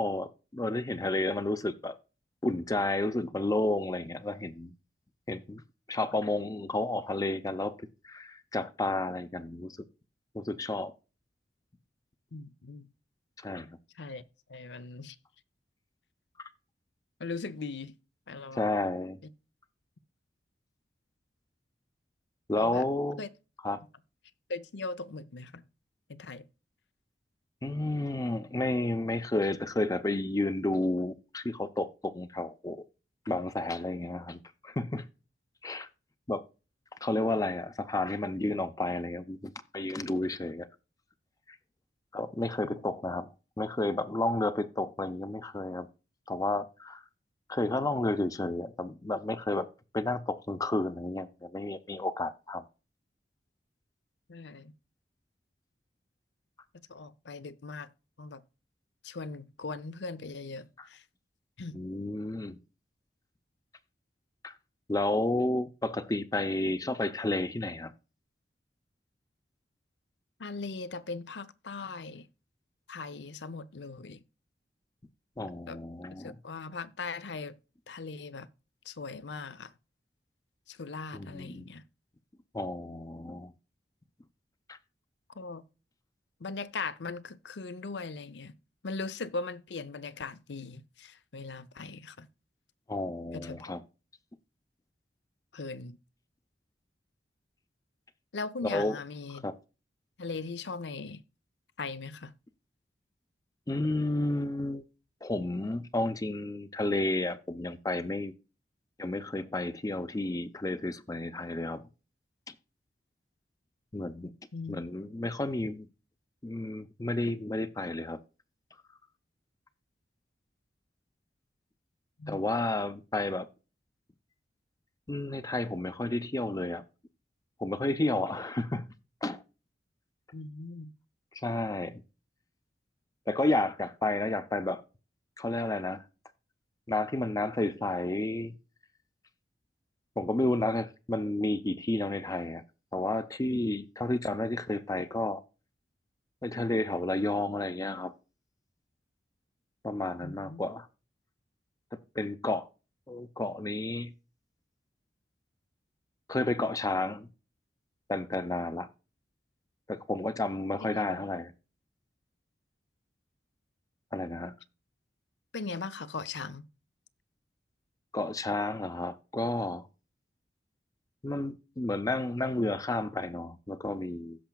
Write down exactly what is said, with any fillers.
พอเราได้เห็นทะเลแล้วมันรู้สึกแบบอุ่นใจรู้สึกมันโล่งอะไรเงี้ยเราเห็นเห็นชาวประมงเขาออกทะเลกันแล้วไปจับปลาอะไรกันรู้สึกรู้สึกชอบอืมอืมใช่ครับใช่ใช่มันมันรู้สึกดีมันเราใช่เอ๊ะแล้วแล้วแบบเคยครับเคยเที่ยวตกหมึกไหมคะในไทยอืมไม่ไม่เคยแต่เคยแต่ไปยืนดูที่เขาตกตรงแถวบางแสนอะไรเงี้ยครับ แบบเขาเรียกว่าอะไรอะสะพานที่มันยื่นออกไปอะไรเงี้ยไปยืนดูเฉยๆอะก็ไม่เคยไปตกนะครับไม่เคยแบบล่องเรือไปตกอะไรอย่างเงี้ยไม่เคยครับแต่ว่าเคยแค่ล่องเรือเฉยๆอะแต่แบบไม่เคยแบบไปนั่งตกกลางคืนอะไรเงี้ยยังไม่มีมีโอกาสทใช่ก็จะออกไปดึกมากต้องแบบชวนกวนเพื่อนไปเยอะำอืมแล้วปกติไปชอบไปทะเลที่ไหนครับๆทะเลจะเป็นภาคใต้ไทยซะหมดเลยอ๋แบบอรู้สึกว่าภาคใต้ไทยทะเลแบบสวยมากอะสุราษอืฎร์อะไรอย่างเงี้ย มอ๋อก็บรรยากาศมันคึกคืนด้วยอะไรเงี้ยมันรู้สึกว่ามันเปลี่ยนบรรยากาศดีเวลาไปค่ะอ๋อก็จะแบบครับเพลินแล้วคุณหแล้วยางอ่ะมีครับ ทะเลที่ชอบในไทยไหมคะอืมผมเอาจริงๆทะเลอ่ะผมยังไปไม่ยังไม่เคยไปเที่ยวที่ทะเลสวยๆในไทยเลยครับเหมือนอืเหมือนมไม่ค่อยมีอืมไม่ได้ไม่ได้ไปเลยครับแต่ว่าไปแบบอืมในไทยผมไม่ค่อยได้เที่ยวเลยอ่ะผมไม่ค่อยได้เที่ยวอ่ะ อืม ใช่แต่ก็อยากอยากไปนะอยากไปแบบเขาเรียกอะไรนะน้ำที่มันน้ำใสๆผมก็ไม่รู้นะมันมีกี่ที่แล้วในไทยอ่ะแต่ว่าที่เท่าที่จำได้ที่เคยไปก็ไปทะเลแถวระยองอะไรเงี้ยครับประมาณอืนั้นมากกว่ามแต่เป็นเกาะเกาะนี้เคยไปเกาะช้างแต่แต่นานละแต่ผมก็จำไม่ค่อยเป็นไงบ้างได้เท่าไหร่อะไรนะฮะเป็นไงบ้างคะเกาะช้างเกาะช้างเหรอครับก็มันเหมือนนั่งนั่งเรือข้ามไปเนาะแล้วก็มี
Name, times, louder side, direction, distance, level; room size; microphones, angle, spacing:
voice 1, 0.0-2.0 2.4-4.7 5.3-5.6 5.9-7.7 8.0-9.8 10.3-10.9 13.4-13.8 18.5-19.2 22.5-23.2 23.6-23.8 27.6-32.8 33.3-35.1 35.6-35.9 36.3-36.4 37.0-40.7 41.5-41.6 42.1-43.3 43.6-45.9 46.3-47.0 47.5-49.7 49.9-52.6 61.7-62.6 64.4-64.5 64.9-67.9 75.4-76.4 81.1-81.7 82.5-83.5 84.7-84.8 92.9-93.8 98.6-99.0 99.4-99.6 103.7-104.8 105.2-108.3 109.0-111.8 112.5-112.6 113.9-114.3 114.7-115.9 116.4-118.2 122.3-123.5 125.1-126.8 127.6-128.9 129.2-129.4 131.4-132.0 133.3-134.8 135.4-136.0 136.9-138.6 140.2-142.6 142.9-145.4 146.4-148.1 149.8-150.9 152.2-152.7 153.1-154.1 156.3-157.3 158.1-158.9 159.9-161.5 164.1-164.5 168.1-169.9 171.2-174.5, left 2 dB, 20° left, 0.6 m, -31 dB
voice 2, 12.3-12.9 14.0-14.2 14.5-15.2 17.2-17.9 18.3-18.6 22.5-22.8 23.2-23.3 24.5-25.6 26.1-26.5 42.6-42.8 54.3-54.7 56.9-57.9 58.2-58.4 59.0-61.0 61.6-61.8 70.4-72.3 72.9-74.2 75.7-75.8 76.1-77.5 77.9-78.5 78.9-79.7 80.7-81.8 85.4-85.6 86.4-88.5 88.8-92.3 93.3-93.7 95.5-96.0 98.3-99.5 100.2-101.2 101.8-102.3 114.5-114.9 122.2-122.4 130.3-130.9 150.2-150.6 160.9-161.2 165.5-166.7, left 4 dB, 80° left, 0.6 m, -39 dB
16.5 x 5.7 x 2.3 m
head